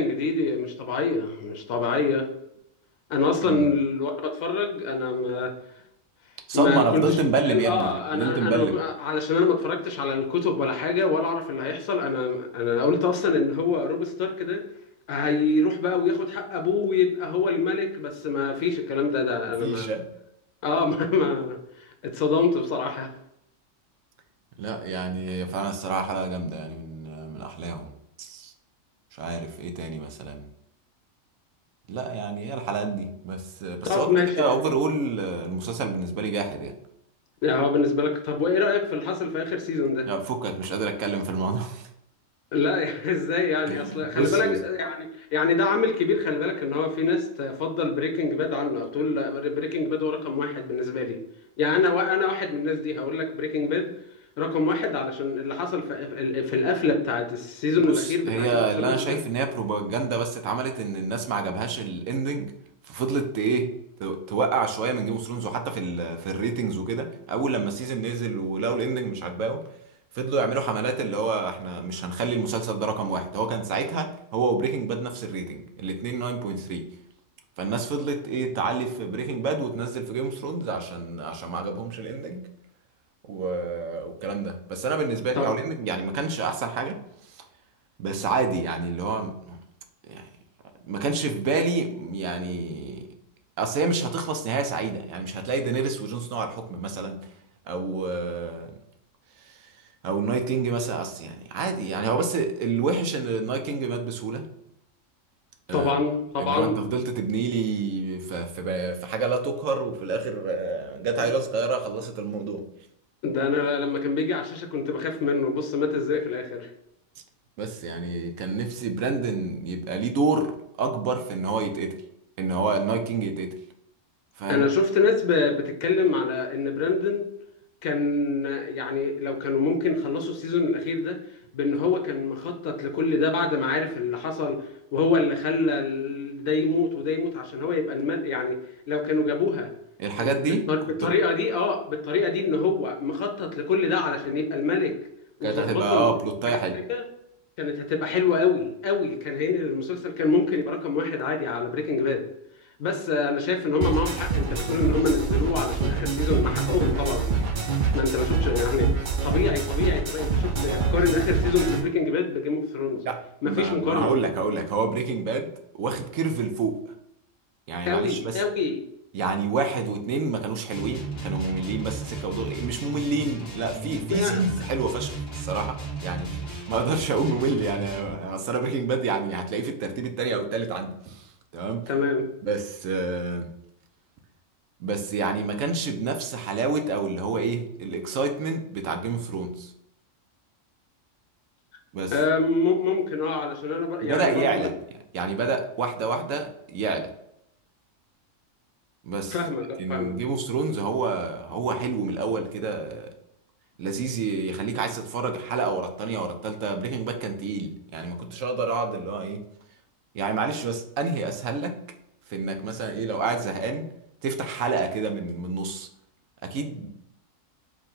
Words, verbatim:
دي مش طبيعية، مش طبيعية. أنا أصلًا الوقت باتفرّج أنا ما صدمة، ما أنا فضلت كنتش مبلم يا ابني، آه، فضلت أنا أنا م مبلم. علشان أنا ما اتفرّجتش على الكُتب ولا حاجة ولا أعرف اللي هيحصل، أنا أنا قُلت أصلًا إن هو روب ستارك ده هيروح بقى وياخد حق أبوه ويبقى هو الملك، بس ما فيش الكلام ده، ده ما أنا فيش ما ها؟ آه، ما ما اتصدمت بصراحة. لأ، يعني هي فعلًا الصراحة حلقة جامدة يعني من من أحلاهم. مش عارف إيه تاني مثلًا. لأ، يعني هي الحلقات دي، بس بس هو طب كده، كده ماشي. overall المسلسل بالنسبة لي جاحد يعني. يعني هو بالنسبة لك طب وإيه رأيك في اللي حصل في آخر season لأ ده؟ فكك، مش قادر أتكلم في الموضوع. لأ إزاي يعني؟ أصل خلّي بُص، بالك بُص يعني يعني ده عامل كبير خلّي بالك إن هو في ناس تفضّل Breaking Bad عنه، أو تقول Breaking Bad هو رقم واحد بالنسبة لي. يعني أنا وا أنا واحد من الناس دي، هاقول لك Breaking Bad رقم واحد علشان اللي حصل في ف ال في القفلة بتاعة الseason الأخير بُص، بتاع Game of هي اللي أنا Thrones شايف ده. إن هي propaganda بس اتعملت، إن الناس ما عجبهاش الending، ففضلت إيه ت توقّع شوية من Game of Thrones، وحتى في ال في الratings وكده. أول لمّا الseason نزل ولقوا الending مش عاجباهم، فضلوا يعملوا حملات اللي هو إحنا مش هنخلّي المسلسل ده رقم واحد. هو كان ساعتها هو وBreaking Bad نفس الrating الاتنين تسعة فاصلة تلاتة، فالناس فضلت إيه تعلّي في Breaking Bad وتنزّل في Game of Thrones عشان عشان ما عجبهمش الending و والكلام ده. بس أنا بالنسبة لي هو طب الending يعني ما كانش أحسن حاجة، بس عادي يعني اللي هو يعني ما كانش في بالي يعني. اصل هي مش هتخلص نهايه سعيده يعني، مش هتلاقي دينيريس وجون سنو على الحكم مثلا، او او النايت كينج مثلا. اصل يعني عادي يعني، هو بس الوحش ان النايت كينج مات بسهوله. آه، طبعًا، اللي هو انت طبعًا. فضلت تبني لي في في في حاجه لا تقهر، وفي الاخر آه، جت عيله صغيره خلصت الموضوع. ده أنا لمّا كان بييجي على الشاشة كنت باخاف منه، بُص مات إزاي في الآخر. بس يعني كان نفسي براندن يبقى ليه دور اكبر في ان هو يتقتل، ان هو النايت كينج يتقتل، أنا فاهم؟ شُفت ناس ب بتتكلم على إن براندon كان يعني لو كانوا ممكن خلّصوا السيزون الأخير ده بإن هو كان مخطط لكل ده بعد ما عرف اللي حصل، وهو اللي خلّى ال ده يموت وده يموت عشان هو يبقى الم يعني لو كانوا جابوها الحاجات دي بالط كنت بالطريقة دي آه، بالطريقة دي إن هو مخطط لكل ده علشان يبقى الملك كانت هتبقى وضبّطهم اه بلوتاية بطريقة حلوه. كده، كانت هتبقى حلوة أوي، أوي. كان هينقل المسلسل كان ممكن يبقى رقم واحد عادي على Breaking Bad. بس أنا شايف إن هم معاهم حق، أنت بتقول إن هم نزّلوه علشان آخر season مع حقهم طبعًا. ما أنت ما شُفتش يعني طبيعي، طبيعي، طبيعي شوف قارن آخر season في Breaking Bad بGame of Thrones، لا، ما فيش ما ما مقارنة. هقول لك هقول لك هو بريكنج باد واخد كيرف لفوق يعني، معلش أوي، بس. أوي. يعني واحد واثنين ما كانوش حلوين، كانوا مملين بس سكه ودغري. مش مملين، لا، في في لأ، سينز حلوه فشخ الصراحه يعني. ما اقدرش اقول ممل يعني، اصل انا بريكنج باد يعني هتلاقيه في الترتيب الثاني او الثالث عندي، تمام. تمام. بس آه، بس يعني ما كانش بنفس حلاوه، او اللي هو ايه الاكسايتمنت بتاع جيم اوف ثرونز. بس آآ م ممكن آه، علشان أنا ب بدأ يعني برضه يعلى يعني، بدأ واحده واحده يعلى. بس فاهمك آه، لكن جيم فاهمك. اوف ثرونز هو هو حلو من الاول كده، لذيذ، يخليك عايز تتفرج حلقه ورا التانيه ورا التالته. بريكنج باك كان تقيل يعني، ما كنتش اقدر اقعد اللي هو ايه يعني. معلش بس انهي اسهل لك في انك مثلا ايه لو قاعد زهقان تفتح حلقه كده من من النص؟ اكيد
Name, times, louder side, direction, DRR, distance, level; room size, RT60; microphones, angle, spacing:
voice 1, 0.0-2.3 3.1-5.5 6.5-7.2 7.4-14.6 15.1-19.9 20.6-23.1 33.8-34.4 37.4-40.1 42.5-51.2 51.6-53.9 54.4-59.2 85.3-85.4 105.7-106.8 111.2-111.3 113.2-116.7 124.5-127.2 127.8-131.2 131.5-134.6 134.9-138.6 138.9-139.7 140.2-140.3 140.7-144.9 145.4-146.1 146.7-147.0 147.6-152.3 152.8-157.3 157.9-158.9 159.2-163.0 163.4-164.1 167.9-168.8 174.1-174.4 181.9-182.3 192.1-194.6 199.3-199.6 199.9-200.1, left 4 dB, 90° left, 5 dB, 1.1 m, -25 dB
voice 2, 6.5-8.8 19.6-20.1 24.6-28.5 29.2-30.5 31.9-36.7 40.1-41.9 43.7-44.6 57.9-62.5 62.9-63.7 64.0-69.6 70.1-76.9 77.6-82.5 83.2-87.0 88.0-89.6 90.0-90.3 90.8-93.1 93.6-97.2 97.7-98.8 99.4-99.6 100.0-104.5 105.7-105.9 106.4-112.7 117.6-122.0 122.4-123.5 124.4-124.7 140.0-140.7 141.0-141.1 145.4-146.8 163.1-166.8 167.7-168.4 169.1-181.9 182.4-183.5 184.8-189.7 191.9-192.2 194.0-194.7 195.1-197.1 199.0-199.4 199.8-203.1 203.8-209.4 210.1-211.8 212.3-213.9 214.2-215.9 216.4-216.9, right 4 dB, 80° right, 6 dB, 1.0 m, -28 dB
sound 1, 153.8-161.8, right 4 dB, 50° right, 0.7 m, -25 dB
sound 2, 170.7-178.1, right 3 dB, 50° left, 1.4 m, -35 dB
4.8 x 2.6 x 3.8 m, 0.78 s
omnidirectional pair, 1.4 m